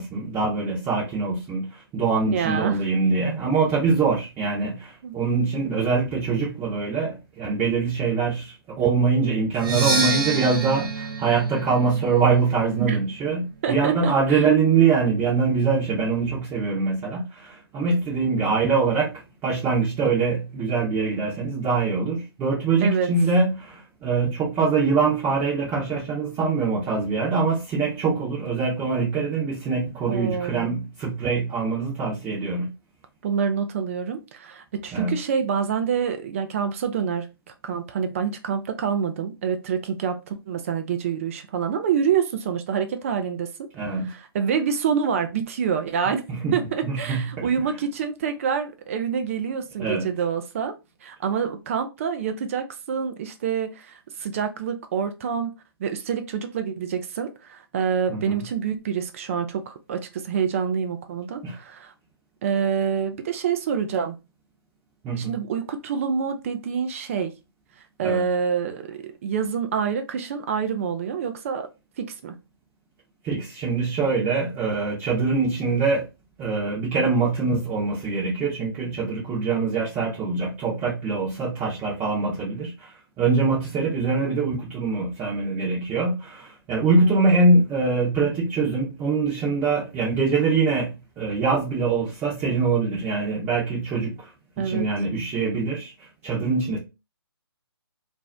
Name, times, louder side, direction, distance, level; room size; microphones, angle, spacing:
voice 1, 0.0-19.1 19.4-32.7 34.9-35.1 43.7-44.1 46.3-46.5 46.8-47.5 49.8-50.1 58.1-58.4 61.4-61.5 65.0-65.3 68.0-68.2 73.2-76.0 76.4-94.3 94.6-95.9 96.2-96.8, right 4 dB, 15° right, 0.8 m, -23 dB
voice 2, 2.3-2.8 5.0-5.2 12.8-13.0 13.6-14.4 22.8-23.1 30.1-30.7 33.2-37.3 37.6-43.7 44.1-46.2 46.5-50.7 51.0-55.5 55.8-61.9 62.4-64.2 65.2-67.3 68.0-71.7 72.0-72.4 86.9-87.6 94.6-94.9, right 7 dB, 35° right, 0.4 m, -27 dB
Percussion, 9.5-13.3, right 4 dB, 60° right, 1.2 m, -28 dB
2.5 x 2.0 x 3.4 m
figure-of-eight pair, 135°, 13 cm